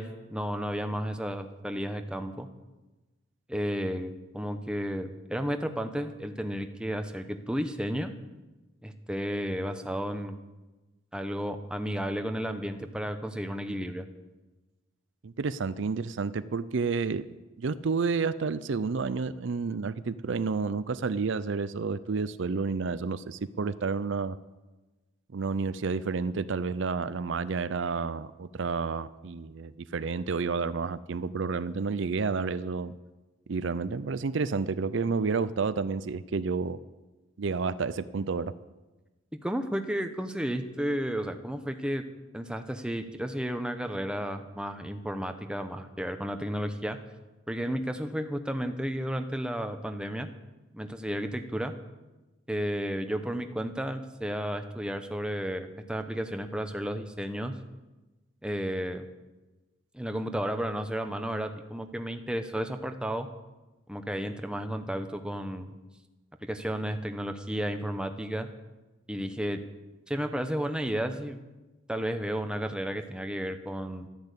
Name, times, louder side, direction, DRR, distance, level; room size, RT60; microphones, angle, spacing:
voice 1, 0.0-2.5 3.5-8.1 8.8-10.3 11.1-14.1 39.4-42.0 42.3-47.0 47.5-50.3 50.7-51.7 52.5-57.5 58.4-59.0 59.9-63.3 63.9-65.7 66.4-68.5 69.1-69.6 70.1-71.4 71.9-74.1, equal, 5° right, 7 dB, 0.8 m, -32 dB
voice 2, 15.2-17.3 17.6-24.4 25.3-32.9 33.5-36.8 37.4-38.5, right 4 dB, 60° right, 15 dB, 0.5 m, -30 dB
13.0 x 10.5 x 8.2 m, 1.1 s
head